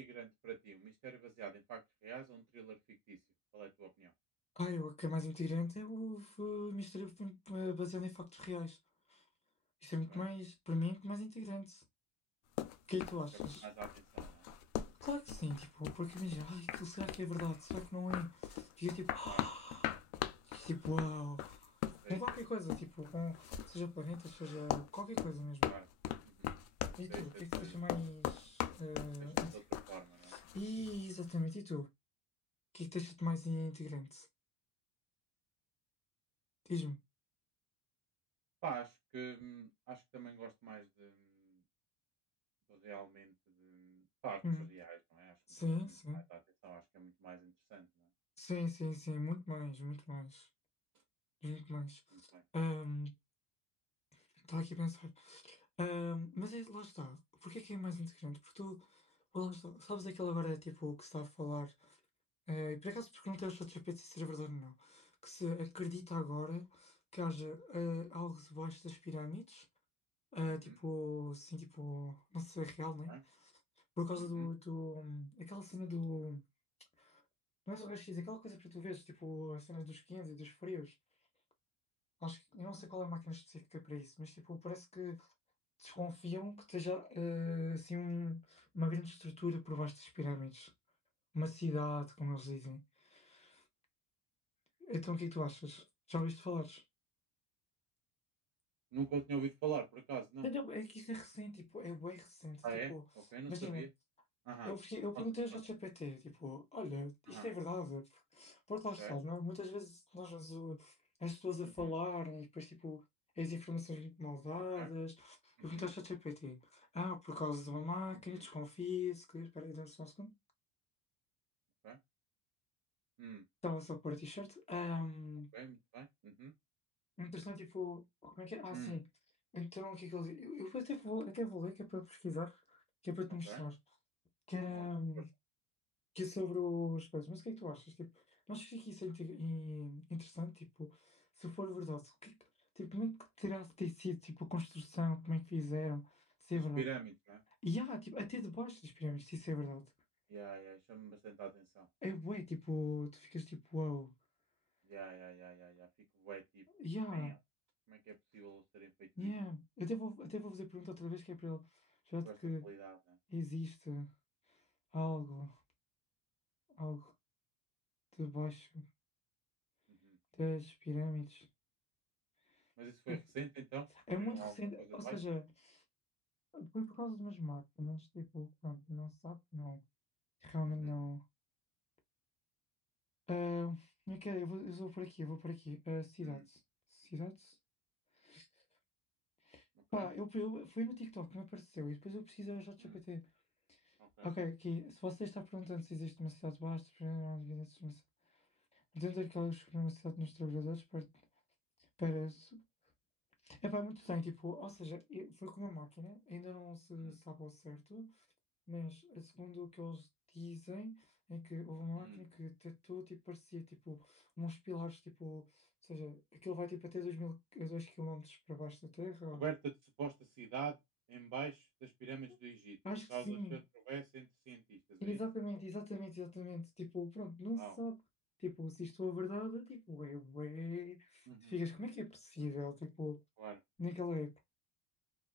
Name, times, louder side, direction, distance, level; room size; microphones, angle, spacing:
voice 1, 0.0-2.8 3.1-3.2 3.5-4.1 10.1-10.2 13.6-14.4 19.3-19.5 22.0-22.2 25.7-25.9 26.2-26.5 27.1-27.8 29.2-29.6 29.9-30.3 38.6-41.5 42.7-43.3 43.6-44.4 44.7-45.4 46.1-47.9 52.1-52.4 70.5-70.8 73.1-73.2 74.2-74.5 98.9-100.5 102.6-103.9 104.5-104.7 105.1-105.2 105.5-105.6 107.3-107.5 109.0-109.2 111.8-111.9 114.7-114.9 115.6-115.9 118.3-118.4 121.8-122.0 123.2-123.4 125.5-126.5 128.7-129.0 133.5-133.6 134.7-134.9 146.8-147.4 150.3-151.9 154.9-155.9 156.2-156.6 157.1-157.4 157.9-159.3 162.2-162.3 162.6-163.2 170.0-170.2 172.8-174.5 174.9-175.2 180.8-180.9 186.2-186.4 189.9-190.1 192.8-193.0 194.0-194.3 207.0-207.2 211.9-212.2 219.3-220.8 221.1-222.8 223.1-223.6 223.9-225.2 227.5-227.8 231.3-231.6 233.4-233.6, right 6 dB, 50° right, 0.8 m, -46 dB
voice 2, 4.6-8.8 9.1-9.2 9.8-11.8 12.9-13.7 15.0-20.0 20.5-21.7 22.1-25.7 27.0-29.6 30.3-31.9 32.7-34.3 36.7-37.0 44.4-44.7 45.5-46.2 48.4-50.5 51.4-52.0 52.5-53.1 54.5-59.0 59.3-62.0 62.5-69.6 70.3-73.1 73.4-73.5 74.0-76.4 77.0-77.1 77.7-80.9 82.2-85.3 85.8-90.7 91.3-92.8 93.1-93.6 94.8-96.8 100.4-102.6 102.9-103.0 103.5-103.9 104.6-108.1 108.3-110.9 111.2-113.0 113.4-115.4 115.6-120.3 123.6-125.5 127.2-129.1 129.5-133.7 134.5-135.3 136.1-138.1 138.5-142.3 142.8-146.1 146.4-146.8 147.6-149.8 152.0-154.1 156.8-157.4 159.2-161.7 162.1-162.7 163.3-164.1 164.9-165.5 166.8-167.1 168.2-168.9 170.4-171.5 173.1-173.2 174.1-175.8 176.5-179.8 180.4-181.2 183.3-186.6 186.9-187.5 188.2-188.5 189.5-189.6 189.9-193.3 194.2-198.0 198.9-201.1 202.0-202.6 203.5-208.1 208.7-210.1 210.3-210.9 211.3-215.5 215.9-219.4 222.8-223.6 225.0-228.0 228.4-233.2 233.8-234.4, left 2 dB, 15° left, 0.6 m, -42 dB
sound 1, 12.6-31.0, left 13 dB, 70° left, 0.5 m, -41 dB
2.4 x 2.3 x 2.2 m
cardioid pair, 120°, 41 cm